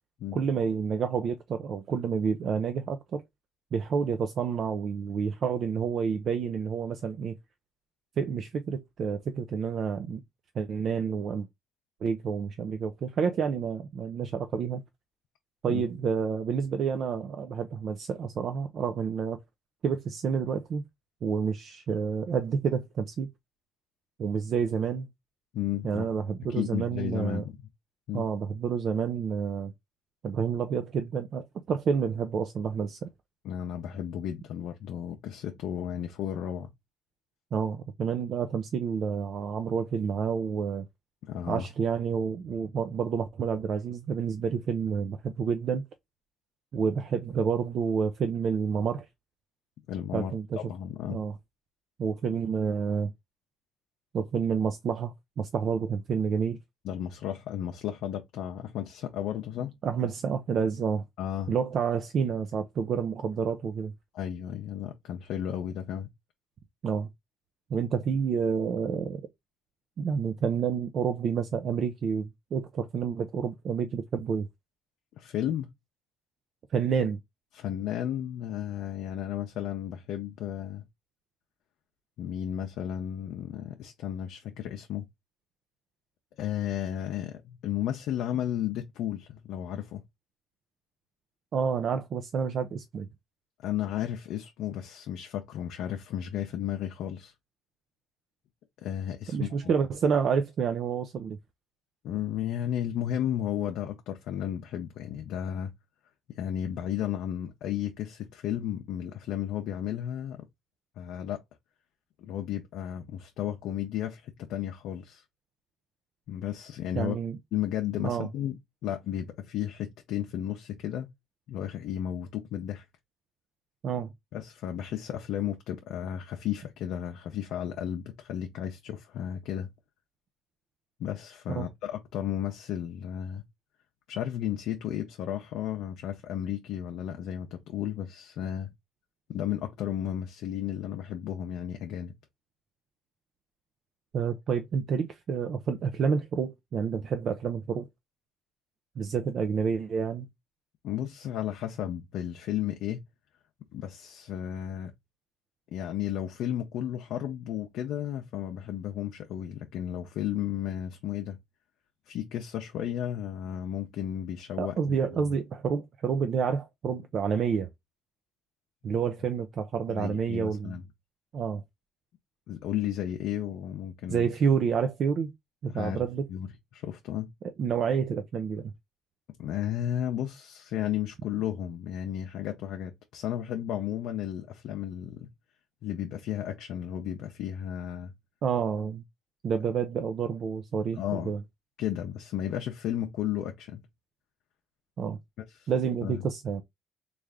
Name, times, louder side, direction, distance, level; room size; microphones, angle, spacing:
voice 1, 0.3-3.2 3.7-7.4 8.2-10.2 10.6-11.5 12.0-14.8 15.6-19.4 19.8-20.8 21.2-23.3 24.2-25.1 25.8-27.4 28.1-29.7 30.2-33.1 37.5-40.9 41.5-45.8 46.7-49.1 50.1-50.6 51.1-51.3 52.0-53.1 54.1-56.6 59.8-61.0 61.5-63.9 66.8-67.1 67.7-69.3 70.0-74.5 76.7-77.2 91.5-93.1 99.3-101.4 117.0-117.4 118.0-118.3 123.8-124.1 131.5-131.7 144.1-147.9 149.0-150.3 164.6-167.7 168.8-170.8 171.3-171.6 174.1-175.3 175.6-176.2 177.6-178.7 188.4-189.0 189.4-191.4 195.0-195.2 195.7-196.6, right 6 dB, 55° right, 0.5 m, -29 dB
voice 2, 25.5-26.1 26.5-27.6 28.1-28.3 33.4-36.7 41.2-41.7 49.9-51.2 56.8-59.8 61.2-61.5 64.1-66.1 75.2-75.7 77.5-80.8 82.2-85.1 86.4-90.0 93.6-97.3 98.8-99.7 102.0-105.7 106.3-110.5 111.0-111.4 112.2-115.2 116.3-117.2 117.5-121.1 121.5-122.8 124.3-129.7 131.0-133.4 134.1-138.7 139.3-142.1 150.8-153.0 153.7-154.9 155.7-161.4 162.1-165.4 169.9-170.8 172.5-174.3 175.7-176.0 176.3-176.5 176.7-177.3 179.4-185.3 185.8-188.1 191.0-191.4 191.8-193.8 195.5-195.7 196.0-196.2, left 10 dB, 75° left, 0.5 m, -33 dB
3.2 x 2.4 x 3.5 m
cardioid pair, 100°, 0 cm